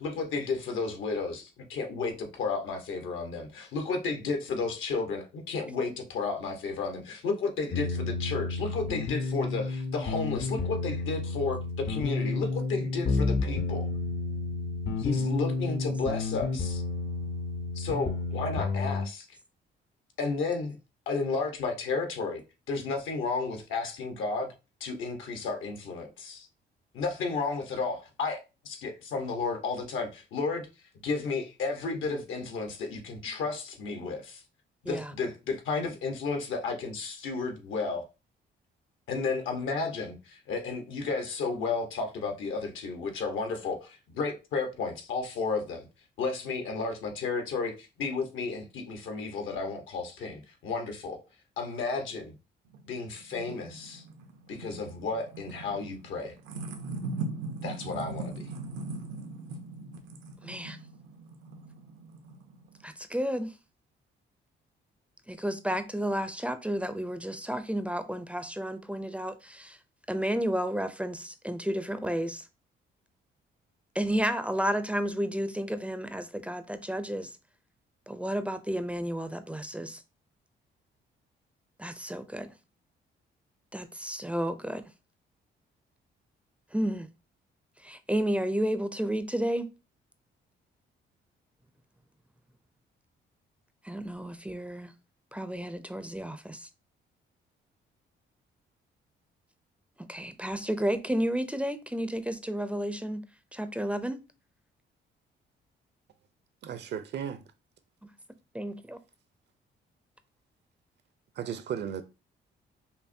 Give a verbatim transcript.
Look what they did for those widows. I can't wait to pour out my favor on them. Look what they did for those children. I can't wait to pour out my favor on them. Look what they did for the church. Look what they did for the, the homeless. Look what they did for the community. Look what they did for the people. He's looking to bless us. So why not ask? And then I enlarge my territory. There's nothing wrong with asking God to increase our influence. Nothing wrong with it all. I ask it from the Lord all the time. Lord, give me every bit of influence that you can trust me with. The, yeah. the, the kind of influence that I can steward well. And then imagine, and, and you guys so well talked about the other two, which are wonderful. Great prayer points, all four of them. Bless me, enlarge my territory, be with me, and keep me from evil that I won't cause pain. Wonderful. Imagine being famous because of what and how you pray. That's what I want to be. Man, that's good. It goes back to the last chapter that we were just talking about when Pastor Ron pointed out Emmanuel referenced in two different ways. And yeah, a lot of times we do think of him as the God that judges. But what about the Emmanuel that blesses? That's so good. That's so good. Hmm. Amy, are you able to read today? I don't know if you're probably headed towards the office. Okay, Pastor Greg, can you read today? Can you take us to Revelation chapter eleven? I sure can. Awesome. Thank you. I just put in the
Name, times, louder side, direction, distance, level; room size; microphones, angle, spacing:
voice 1, 0.0-13.9 15.0-16.8 17.7-19.3 20.2-20.8 21.1-22.4 22.7-24.5 24.8-26.5 26.9-30.7 31.0-34.4 34.8-38.0 39.1-45.9 46.2-51.2 51.6-52.3 52.9-54.0 54.5-56.3 57.6-58.5, left 4 dB, 80° left, 1.1 m, -32 dB
sound 1, 7.7-19.1, left 3 dB, 55° left, 0.7 m, -31 dB
sound 2, 52.7-62.8, right 3 dB, 90° right, 0.8 m, -40 dB
voice 2, 60.4-60.8 62.8-63.5 65.3-69.8 70.1-72.5 73.9-77.4 78.1-80.0 81.8-82.5 83.7-84.8 86.7-87.1 87.8-89.7 93.8-94.9 95.3-96.7 100.1-103.2 103.5-104.2 108.5-109.0, equal, 5° right, 0.4 m, -32 dB
voice 3, 106.6-107.4 111.4-112.0, right 8 dB, 60° right, 0.6 m, -35 dB
5.5 x 2.2 x 2.6 m
cardioid pair, 90°, 20 cm